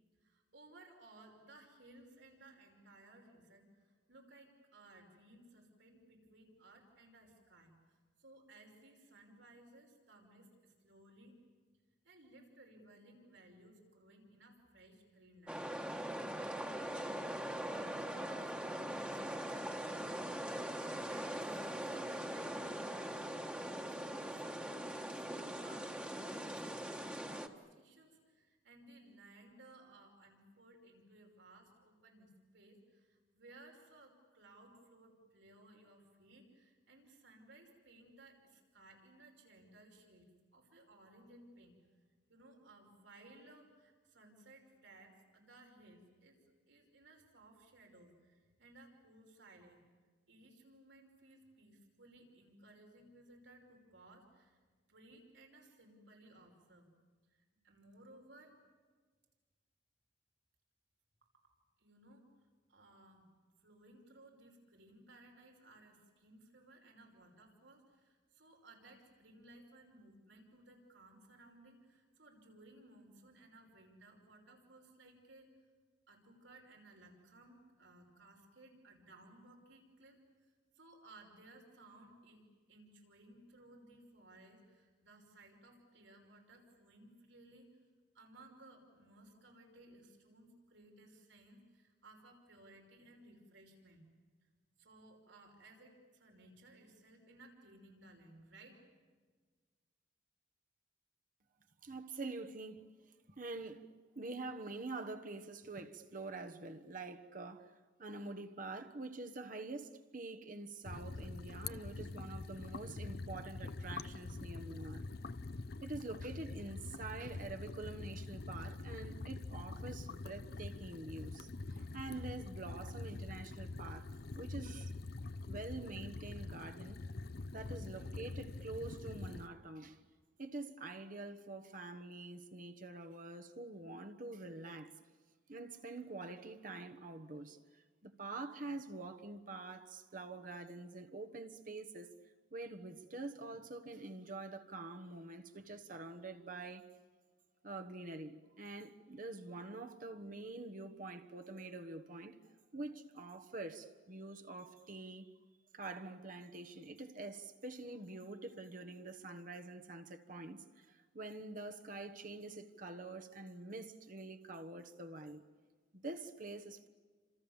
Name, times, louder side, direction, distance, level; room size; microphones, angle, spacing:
voice 1, 0.2-11.4 12.0-15.6 16.6-40.3 40.5-42.0 42.3-46.4 46.7-49.8 50.3-54.6 54.9-56.9 57.3-58.8 61.8-63.3 63.6-75.6 76.1-87.7 88.1-94.1 94.4-94.5 94.8-98.8, right 2 dB, 80° right, 5.7 m, -61 dB
sound 1, 15.5-27.5, right 1 dB, 5° right, 1.5 m, -41 dB
voice 2, 101.8-102.9 103.3-103.9 104.1-115.0 115.8-124.9 125.5-127.0 127.5-130.0 130.4-135.0 135.5-142.1 142.5-146.9 147.6-152.4 152.7-155.3 155.7-165.4 165.9-166.9, right 2 dB, 45° right, 1.3 m, -46 dB
sound 2, 110.8-129.5, left 3 dB, 55° left, 0.7 m, -45 dB
30.0 x 26.5 x 7.3 m
head